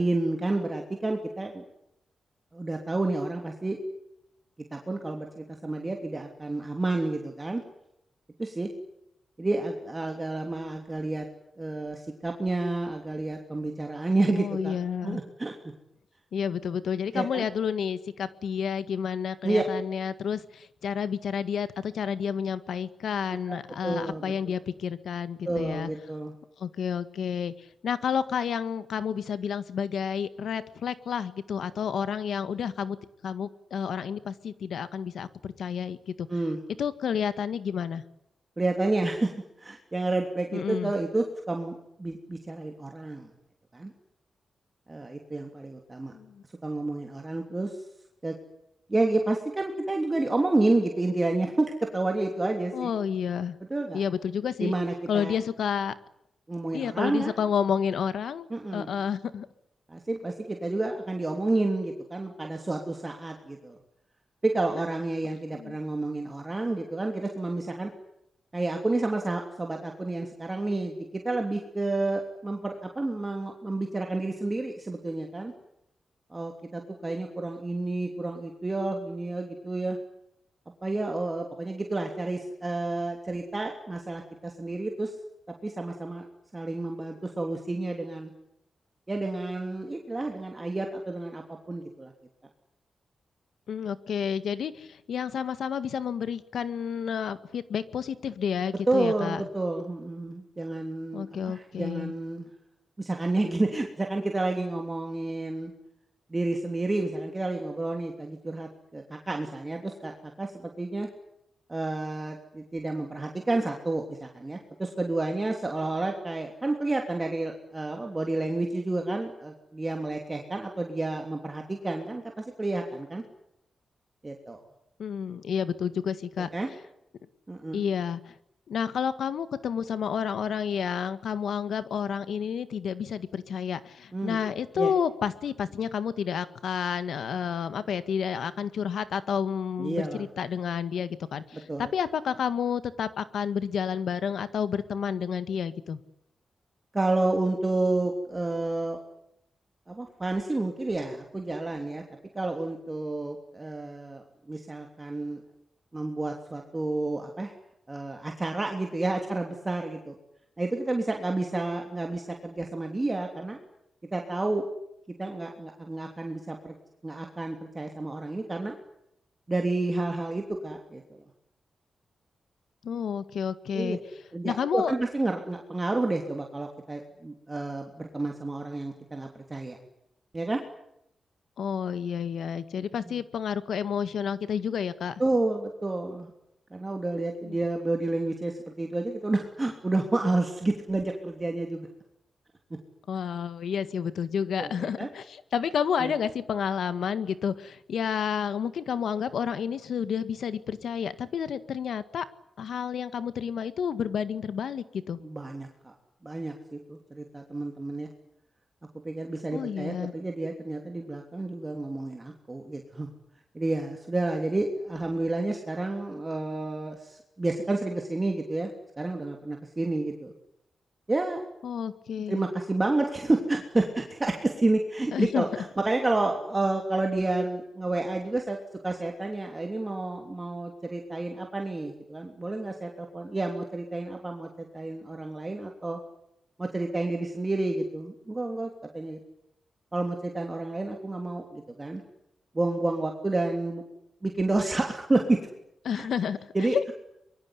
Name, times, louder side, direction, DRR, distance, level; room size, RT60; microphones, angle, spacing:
voice 1, 0.0-1.6 2.5-3.8 4.7-7.6 8.4-8.7 9.4-11.3 11.6-14.8 15.0-15.6 17.1-17.4 19.4-19.7 23.5-24.3 25.4-26.3 36.3-36.6 38.6-39.3 39.6-43.3 43.7-43.9 44.9-46.1 46.6-47.8 48.2-48.3 48.9-52.9 53.7-54.0 54.6-55.3 56.5-57.3 58.5-58.9 59.9-63.8 64.4-67.9 68.5-75.5 76.3-80.0 80.8-85.1 85.6-86.2 86.5-88.3 89.1-92.1 98.9-102.5 103.0-105.7 106.3-111.1 111.7-123.2 124.2-124.6 126.4-126.7 127.5-127.9 134.1-134.4 134.8-134.9 139.8-140.3 141.5-141.9 146.9-149.0 149.9-152.0 152.3-155.4 155.9-157.5 157.9-160.1 160.6-163.6 164.1-164.6 165.2-166.7 167.0-168.7 169.5-171.0 173.7-174.0 174.3-179.8 180.3-180.6 183.0-183.2 185.2-186.3 186.7-191.9 194.6-195.1 196.0-196.1 205.2-205.9 206.2-208.1 209.0-213.1 213.5-218.7 219.0-220.3 221.1-221.4 222.3-228.6 228.8-236.0 236.6-239.2 239.9-242.0 242.5-243.8 244.2-245.5 246.0-246.1 246.5-246.9, right 2 dB, 20° right, 2 dB, 3.1 m, -30 dB
voice 2, 14.3-15.2 16.3-25.9 26.6-27.5 27.8-33.0 33.2-36.3 36.8-38.0 40.5-40.9 46.1-46.4 52.7-53.6 53.9-54.7 55.1-55.9 56.7-58.5 58.7-59.5 65.5-65.8 93.7-99.4 101.1-102.1 125.0-126.5 127.7-128.3 128.7-146.0 172.8-174.0 174.4-174.9 181.6-185.1 187.4-187.6 193.1-202.2 202.6-205.2 209.5-210.1 221.6-222.4 225.1-225.4 245.8-246.9, left 7 dB, 85° left, 13 dB, 1.7 m, -30 dB
24.5 x 23.0 x 9.9 m, 0.81 s
wide cardioid pair, 120°, 0 cm